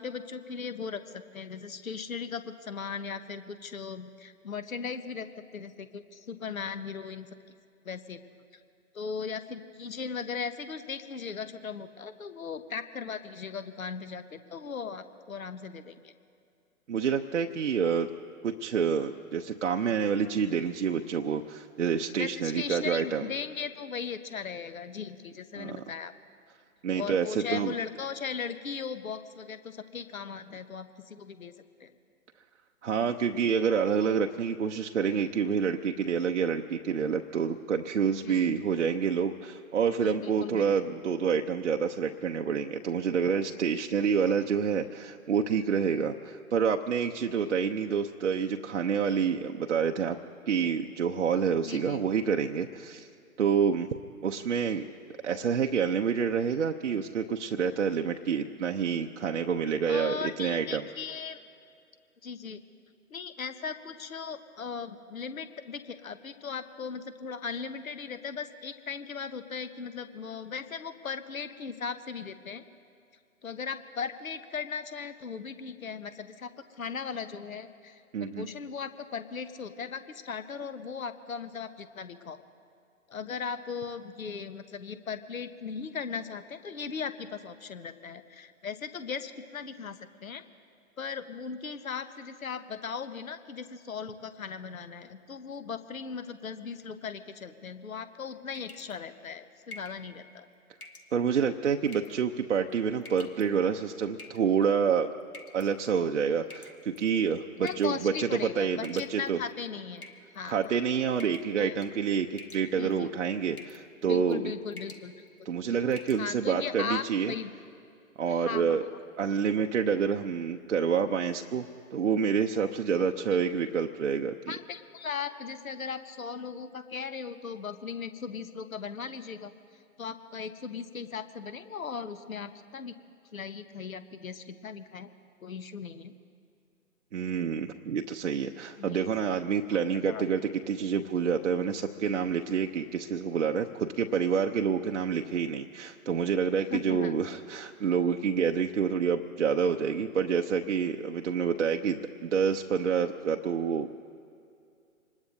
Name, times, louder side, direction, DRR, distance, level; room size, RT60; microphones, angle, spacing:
voice 1, 0.0-5.3 5.5-7.3 7.8-8.2 8.9-16.1 22.2-26.1 26.9-31.5 31.8-31.9 38.2-38.6 40.0-40.7 51.6-52.0 59.9-61.4 62.2-62.6 63.1-72.6 73.4-78.0 78.3-82.4 83.1-90.4 91.0-100.5 107.6-110.1 110.3-110.8 111.6-111.8 112.7-113.1 114.1-115.5 116.2-117.5 118.3-118.8 123.0-123.1 124.5-129.5 130.0-133.0 133.3-135.1 135.4-136.1 138.8-139.0 139.9-140.3 146.7-147.1, left 6 dB, 65° left, 11 dB, 1.1 m, -38 dB
voice 2, 16.9-18.1 18.4-23.2 25.6-25.8 26.8-27.7 32.8-50.2 50.5-53.1 53.4-53.9 54.2-54.8 55.2-60.9 78.1-78.5 101.1-105.1 105.5-109.4 110.4-114.4 115.5-117.3 118.2-118.9 119.2-124.4 137.1-140.4 140.7-153.9, right 6 dB, 55° right, 4 dB, 0.7 m, -28 dB
sound 1, 98.5-99.0 99.7-100.0 100.8-101.1 101.9-102.2 103.0-103.4 104.2-104.7 105.3-105.7 106.5-107.1 107.7-108.0 108.8-109.5 110.0-110.7 111.2-111.6 111.8-112.1 112.4-113.0 113.6-113.8 114.2-114.4 114.7-115.1 115.4-115.5 115.9-116.2, left 2 dB, 85° left, 2.0 m, -47 dB
26.5 x 20.5 x 2.7 m, 2.4 s
figure-of-eight pair, 135°, 43 cm